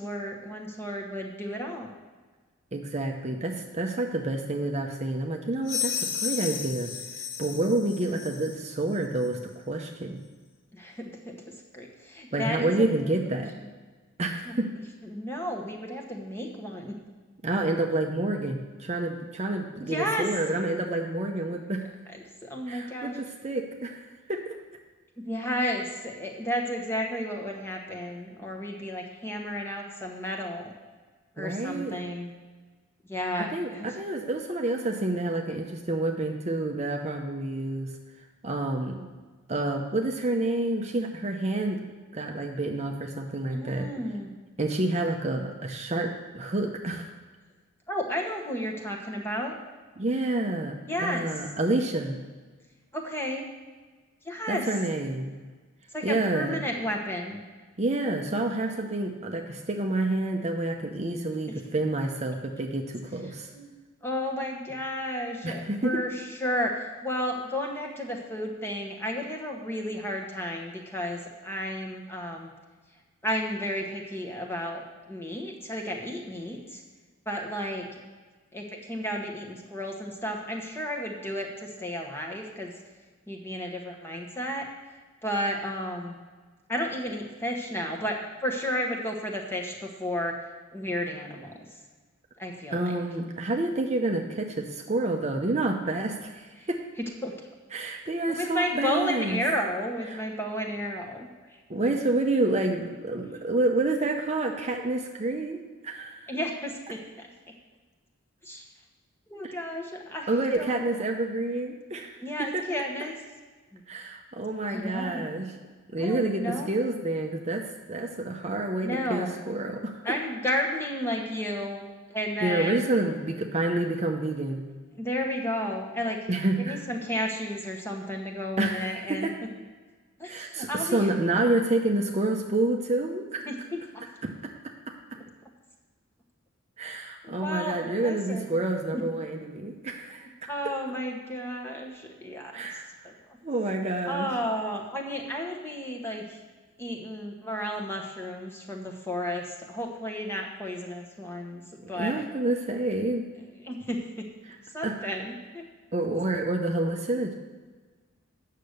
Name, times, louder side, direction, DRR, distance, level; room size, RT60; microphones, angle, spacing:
voice 1, 0.0-1.9 8.1-8.2 10.7-11.4 11.7-13.2 14.4-14.5 15.0-16.9 19.8-20.3 22.4-23.2 25.2-30.7 31.4-32.3 33.1-33.9 43.5-44.3 47.9-49.5 50.9-51.3 52.9-53.4 54.2-54.7 55.9-57.4 63.5-63.7 64.0-72.5 73.2-76.8 77.3-77.9 78.5-82.7 83.3-84.7 85.2-86.2 86.7-90.4 90.7-91.5 92.4-92.9 96.6-96.7 97.2-97.3 98.3-101.6 103.2-103.4 106.3-107.3 108.4-108.7 109.3-110.3 110.5-110.8 112.2-113.1 113.7-113.8 114.7-115.3 116.0-116.7 118.8-119.4 120.0-121.9 122.1-122.8 125.0-126.2 126.6-129.3 130.2-131.1 133.4-133.5 133.9-134.0 137.2-138.5 138.9-139.0 140.5-142.7 143.0-143.1 144.1-146.4 146.8-152.2 153.6-154.0 154.7-155.6, equal, 10° left, 1 dB, 1.1 m, -32 dB
voice 2, 2.7-10.2 12.3-13.5 14.2-14.7 17.4-21.8 22.7-24.0 24.3-24.6 31.4-32.0 33.5-37.9 38.4-39.1 39.5-41.8 42.1-43.9 44.6-47.1 50.0-52.2 54.5-55.4 56.0-56.6 57.8-63.5 65.4-66.0 92.7-96.8 97.7-99.4 100.1-100.2 101.7-105.6 105.8-106.3 109.4-109.6 110.3-112.6 113.9-115.5 115.9-120.0 122.4-124.7 126.3-126.8 128.6-129.4 130.3-133.5 134.2-134.4 134.9-135.0 136.8-140.5 142.5-143.1 143.4-144.3 152.0-153.3 154.5-154.6 154.8-155.0 155.9-157.3, right 2 dB, 30° right, 3 dB, 0.6 m, -28 dB
sound 1, 5.7-8.6, left 7 dB, 65° left, 0.8 m, -33 dB
8.8 x 6.6 x 6.5 m, 1.4 s
head